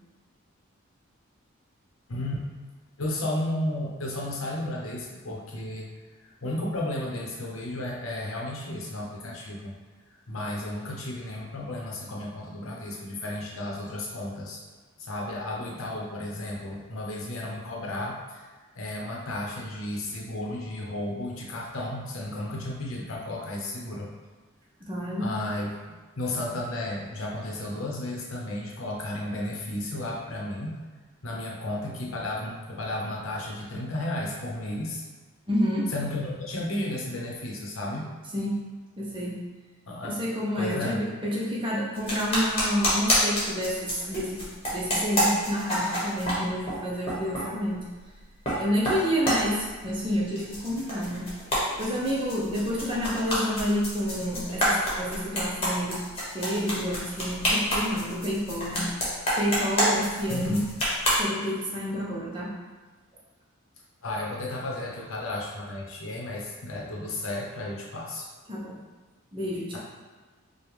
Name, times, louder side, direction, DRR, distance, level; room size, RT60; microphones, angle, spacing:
voice 1, 2.1-2.4 3.0-5.9 6.2-9.7 10.3-14.6 15.0-18.5 18.7-24.1 25.2-25.7 26.1-30.8 31.2-35.0 35.9-38.1 39.9-40.2 40.6-41.0 60.3-60.7 64.0-68.3, left 1 dB, 80° left, -2 dB, 0.8 m, -33 dB
voice 2, 24.8-25.3 35.5-35.9 38.3-38.6 39.0-39.4 40.0-44.4 44.7-47.8 48.6-51.3 51.8-56.0 56.3-58.9 59.4-60.6 61.2-62.5 68.5-68.8 69.3-69.8, equal, 25° right, -4 dB, 0.7 m, -29 dB
sound 1, 41.9-46.8 47.1-47.5 48.1-48.6 48.8-50.1 50.4-61.2, equal, 30° left, 1.2 m, -28 dB
4.9 x 2.3 x 3.3 m, 1.4 s
head